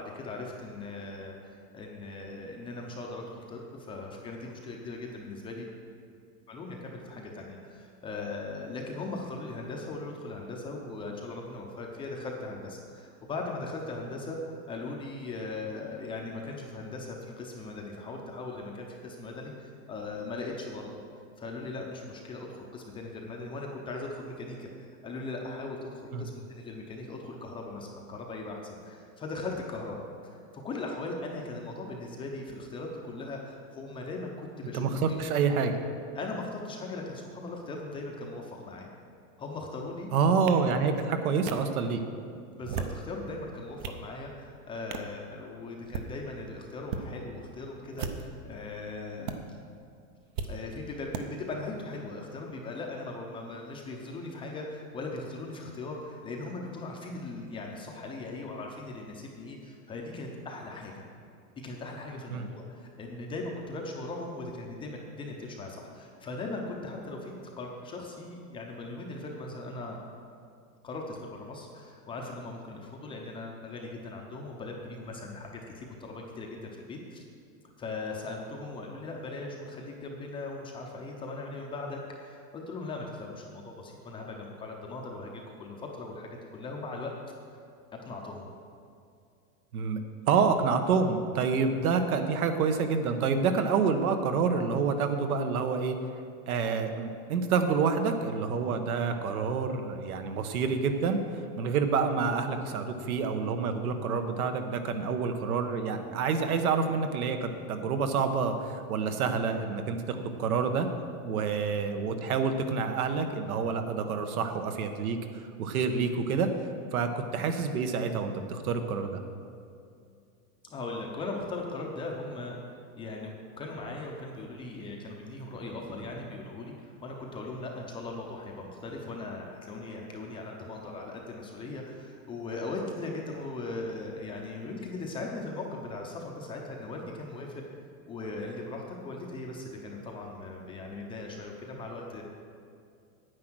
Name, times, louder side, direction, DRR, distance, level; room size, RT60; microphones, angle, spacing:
voice 1, 0.0-5.7 6.5-21.1 21.4-30.0 30.2-30.4 30.6-35.2 36.1-38.9 39.4-40.1 42.5-49.4 50.4-61.0 61.6-70.0 70.8-77.3 77.8-87.1 88.0-88.5 120.6-122.6 123.0-123.3 123.6-137.6 138.1-142.2, left 2 dB, 10° left, 0 dB, 0.6 m, -39 dB
voice 2, 34.7-35.7 40.1-42.0 62.3-62.5 89.7-90.0 90.3-96.0 96.5-101.2 101.6-110.9 111.2-116.5 116.9-119.2, right 5 dB, 75° right, 7 dB, 1.2 m, -28 dB
sound 1, 40.5-40.6 41.5-41.6 42.5-43.0 43.5-44.0 44.9-45.1 45.8-46.1 46.8-47.1 47.9-48.4 49.3-49.4 50.4-50.5 51.1-51.2, right 6 dB, 30° right, 0.6 m, -35 dB
9.6 x 8.9 x 6.2 m, 2.4 s
supercardioid pair, 155°, 44 cm